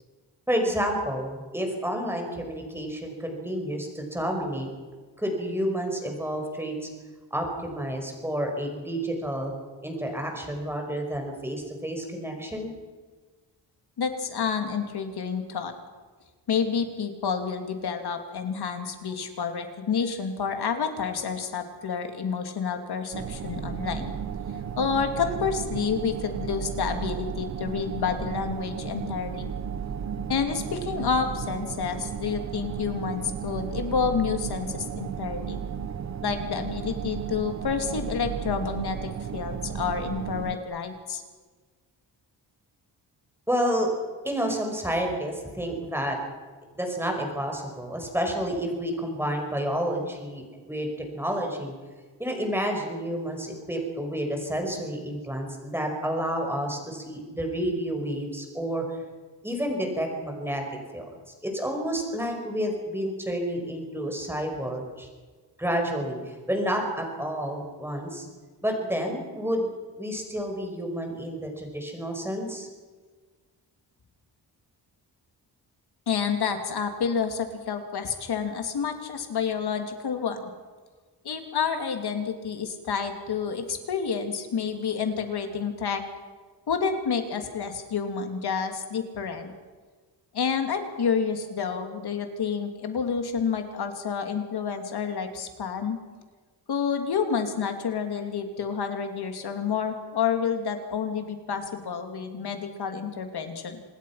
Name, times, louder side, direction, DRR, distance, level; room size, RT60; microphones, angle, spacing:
voice 1, 0.5-4.7 5.2-6.8 7.3-9.5 9.8-12.7 43.5-43.9 44.2-46.2 46.8-51.7 52.2-58.8 59.4-60.6 60.9-61.0 61.4-65.1 65.6-68.3 68.6-69.7 70.0-72.7, equal, 5° right, 2 dB, 5.2 m, -30 dB
voice 2, 14.0-15.7 16.5-24.1 24.8-29.5 30.3-35.6 36.2-41.2 76.1-80.4 81.2-86.0 86.7-89.5 90.3-96.0 96.7-103.8, left 6 dB, 65° left, 6 dB, 3.0 m, -29 dB
sound 1, 23.1-40.6, right 7 dB, 40° right, 0.9 m, -34 dB
27.0 x 20.5 x 5.9 m, 1.4 s
wide cardioid pair, 140°, 42 cm